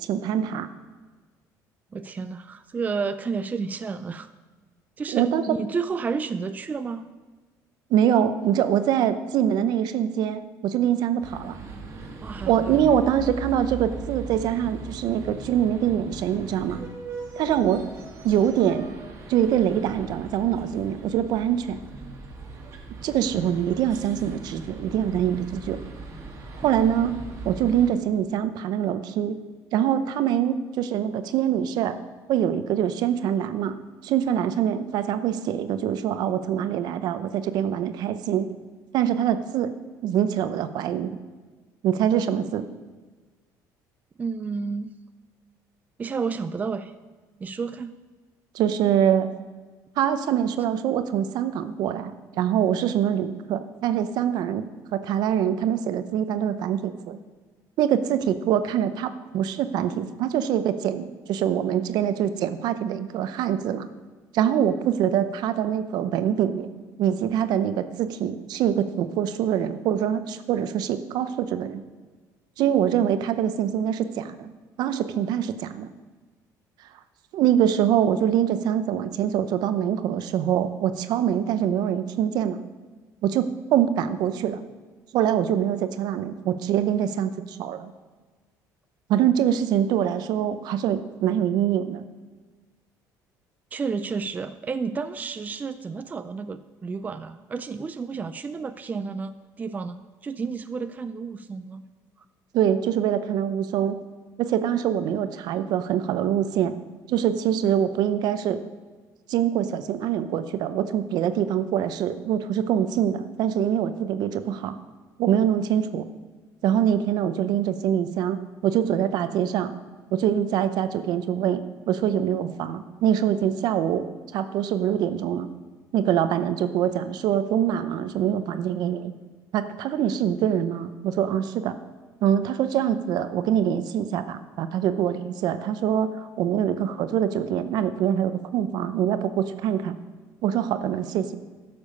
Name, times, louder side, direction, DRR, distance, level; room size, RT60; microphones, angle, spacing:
voice 1, 0.1-0.7 5.1-5.4 7.9-11.6 12.5-16.8 17.4-17.8 18.2-18.9 19.3-21.8 23.0-25.8 26.6-27.1 27.4-29.4 29.7-32.0 32.3-33.8 34.0-38.5 38.9-39.7 40.0-41.2 41.8-42.6 48.5-49.3 50.0-54.6 54.9-57.2 57.8-63.9 64.3-66.7 67.0-71.8 72.6-74.5 74.8-75.9 77.3-82.6 83.2-84.6 85.1-87.9 89.1-92.0 102.5-104.0 104.4-106.7 107.1-108.6 109.3-114.7 115.2-116.1 116.6-119.7 120.1-124.1 124.3-125.5 125.9-129.1 129.5-131.7 132.2-140.0 140.4-141.4, right 9 dB, 70° right, 11 dB, 0.7 m, -24 dB
voice 2, 1.9-4.3 5.0-7.1 12.2-12.9 26.6-26.7 44.2-44.9 46.0-46.9 47.4-48.0 93.7-101.9, right 5 dB, 20° right, 10 dB, 0.4 m, -31 dB
sound 1, 11.2-27.9, right 4 dB, 40° right, 2.0 m, -39 dB
11.5 x 7.0 x 5.4 m, 1.4 s
cardioid pair, 125°, 7 cm